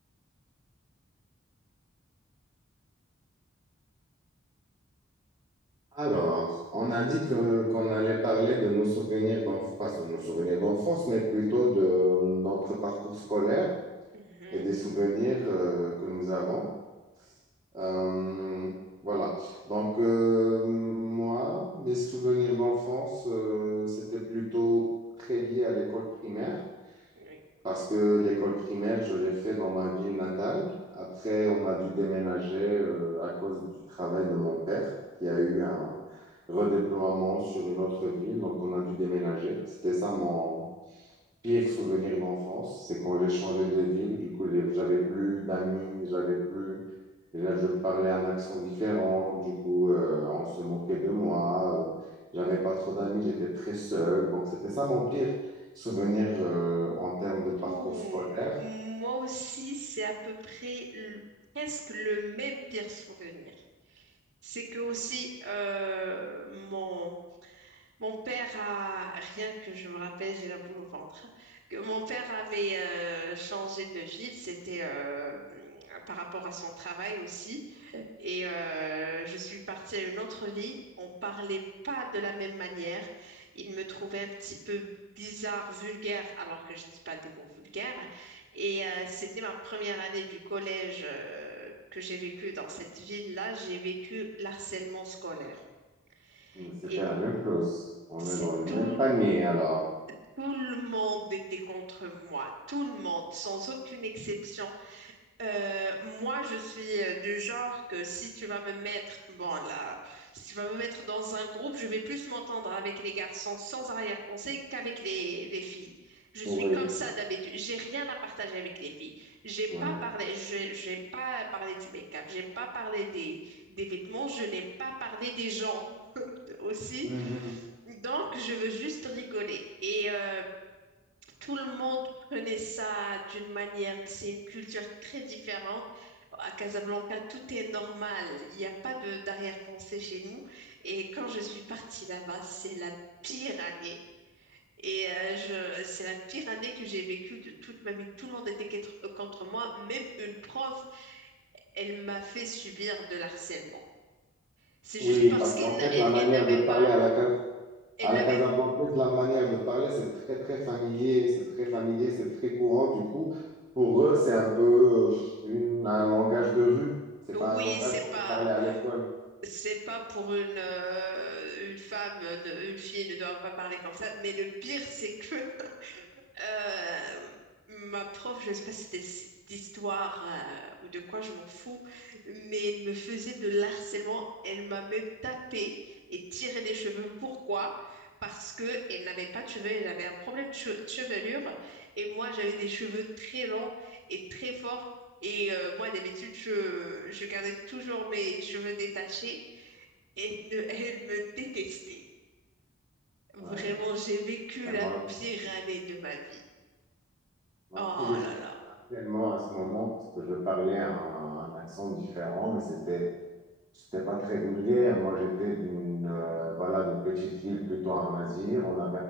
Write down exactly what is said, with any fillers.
Alors, on a dit que qu'on allait parler de nos souvenirs d'enfance, pas de nos souvenirs d'enfance, mais plutôt de notre parcours scolaire et des Mhm. souvenirs euh, que nous avons. Euh, voilà. Donc, euh, moi, mes souvenirs d'enfance, euh, c'était plutôt très lié à l'école primaire, Oui. parce que l'école primaire, je l'ai fait dans ma ville natale. Après, on a dû déménager euh, à cause du travail de mon père, qui a eu un redéploiement sur une autre ville, donc on a dû déménager. C'était ça mon pire souvenir d'enfance, c'est quand j'ai changé de ville, du coup j'ai- j'avais plus d'amis, j'avais plus, et là je parlais un accent différent, du coup euh, on se moquait de moi, euh, j'avais pas trop d'amis, j'étais très seul, donc c'était ça mon pire souvenir euh, en termes de parcours Oh, scolaire. moi aussi, c'est à peu près le- presque le même pire souvenir. C'est que aussi, euh, mon, mon père a, rien que je me rappelle, j'ai la boule au ventre, que mon père avait euh, changé de ville, c'était euh, par rapport à son travail aussi. Et euh, je suis partie à une autre ville, on parlait pas de la même manière. Il me trouvait un petit peu bizarre, vulgaire, alors que je dis pas des mots vulgaires. Et euh, c'était ma première année du collège euh, que j'ai vécu dans cette ville-là. J'ai vécu l'harcèlement scolaire. C'était Et la même chose, on est c'est dans le même tout, panier alors. tout le monde était contre moi, tout le monde, sans aucune exception. Euh, moi, je suis euh, du genre que si tu vas me mettre, bon là, si tu vas me mettre dans un groupe, je vais plus m'entendre avec les garçons sans arrière-pensée qu'avec les, les filles. Je suis comme Oui, ça d'habitude. J'ai rien à partager avec les filles. J'ai pas ouais. parlé, je, j'ai pas parlé du make-up, j'ai pas parlé des, des vêtements, je n'ai pas parlé des gens aussi. Mhm. Donc, je veux juste rigoler. Et euh, tout le monde prenait ça d'une manière, c'est une culture très différente. À Casablanca, tout est normal. Il n'y a pas de d'arrière-pensée chez nous. Et quand je suis partie là-bas, c'est la pire année. Et euh, je, c'est la pire année que j'ai vécue de toute ma vie. Tout le monde était contre contre moi. Même une prof, elle m'a fait subir de l'harcèlement. C'est juste Oui, parce parce qu'elle qu'en n'a- fait, la elle- elle manière de n'avait parler à pas, la, Ca- elle à la n'avait, Casablancaise, la manière de parler, c'est très très familier, c'est très familier, c'est très courant. Du coup, pour eux, c'est un peu euh, une- un langage de rue. C'est pas un oui, langage c'est qu'on peut parler pas. à l'école. C'est pas pour une, euh, une femme, de- une fille ne doit pas parler comme ça, mais le pire, c'est que euh, ma prof, je sais pas si c'était d'histoire euh, ou de quoi, je m'en fous, mais elle me faisait de l'harcèlement. Elle m'a même tapé et tiré les cheveux. Pourquoi? Parce que elle n'avait pas de cheveux, elle avait un problème de che- de chevelure, et moi, j'avais des cheveux très longs et très forts. Et euh, moi, d'habitude, je, je gardais toujours mes cheveux détachés et ne- elle me détestait. Ouais. Vraiment, j'ai vécu Et la moi, pire année de ma vie. moi aussi, Oh j'ai là subi là. un harcèlement à ce moment parce que je parlais un, un accent différent, mais c'était c'était pas très vulgaire. Moi, j'étais d'une euh, voilà, d'une petite ville plutôt à Amazir. On avait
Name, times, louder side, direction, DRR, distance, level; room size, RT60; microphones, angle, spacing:
voice 1, 5.9-13.7 14.5-16.7 17.7-18.7 19.0-24.9 25.2-26.6 27.6-34.9 35.2-36.2 36.5-40.7 40.9-41.0 41.4-46.8 47.3-51.9 52.3-55.3 55.7-58.6 96.5-99.8 116.4-116.8 119.7-120.0 127.0-127.5 155.0-157.3 158.0-163.4 163.8-166.9 167.3-167.9 168.3-169.0 203.4-203.7 204.7-205.0 207.7-208.2 208.9-213.1 213.7-219.0, equal, 20° right, -8 dB, 2.7 m, -28 dB
voice 2, 14.1-14.7 27.2-27.4 57.5-58.3 58.6-61.2 61.5-63.5 63.9-64.1 64.4-95.6 96.2-97.0 98.2-99.1 100.4-105.1 105.4-130.5 131.4-132.0 132.3-142.9 143.2-144.0 144.4-151.3 151.7-153.8 154.8-156.9 158.0-158.4 161.7-161.8 167.3-168.8 169.4-177.3 177.7-194.9 195.2-199.9 200.2-202.0 203.3-206.4 207.8-208.5, right 2 dB, 80° right, 0 dB, 2.0 m, -36 dB
21.5 x 9.1 x 6.4 m, 1.2 s
head